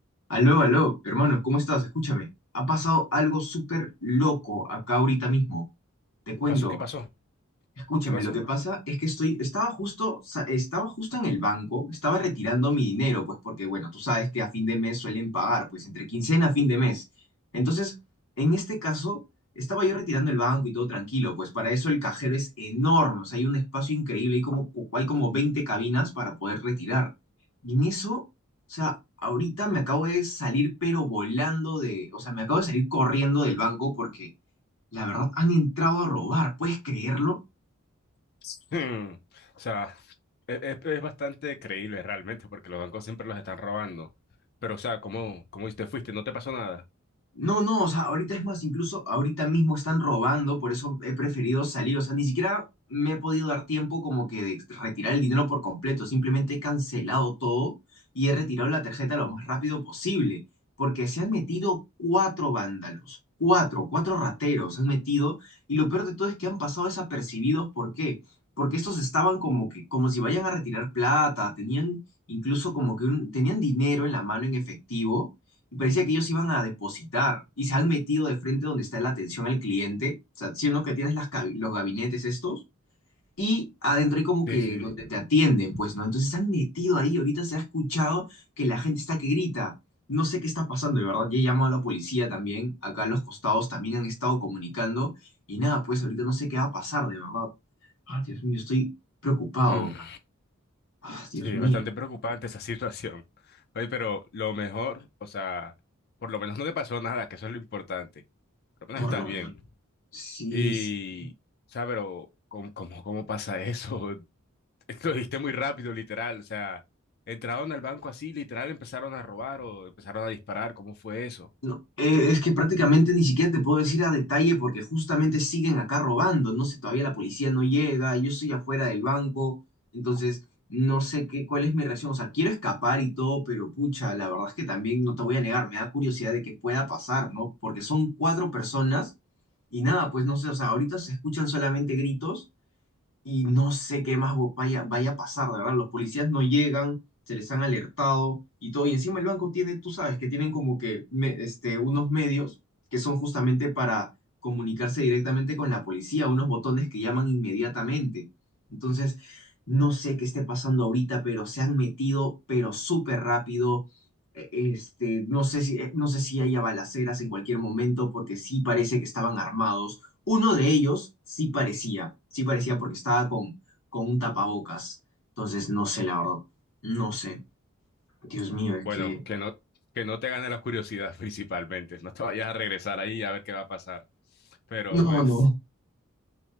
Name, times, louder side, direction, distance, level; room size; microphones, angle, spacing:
voice 1, 0.3-2.3 2.5-5.6 6.3-6.8 7.9-17.0 17.5-17.9 18.4-19.2 19.5-27.1 27.6-28.2 28.7-28.9 29.2-34.3 34.9-37.4 47.3-52.6 52.9-57.7 58.1-60.4 60.8-68.2 68.6-72.0 72.3-75.3 75.7-82.6 83.4-88.2 88.6-89.7 90.1-95.1 95.5-97.5 98.1-98.9 99.2-99.9 101.0-101.8 109.0-109.5 110.1-110.8 121.6-129.5 129.9-130.4 130.7-139.1 139.7-142.4 143.2-147.0 147.3-148.4 148.6-152.5 152.9-154.1 154.4-158.2 158.7-163.8 164.3-169.9 170.3-172.1 172.3-173.5 173.9-174.9 175.4-176.4 176.8-177.4 178.2-179.2 184.9-185.5, left 1 dB, 65° left, 1.4 m, -26 dB
voice 2, 6.5-7.0 8.1-8.4 38.4-40.1 40.5-44.1 44.6-46.8 84.5-84.8 99.7-100.2 101.4-103.2 103.5-105.7 106.2-108.1 108.9-109.5 110.5-111.3 111.7-112.3 112.5-114.2 114.9-116.8 117.3-121.5 178.8-179.5 179.9-184.0 184.7-185.2, left 4 dB, 45° left, 0.4 m, -33 dB
2.9 x 2.1 x 2.9 m
head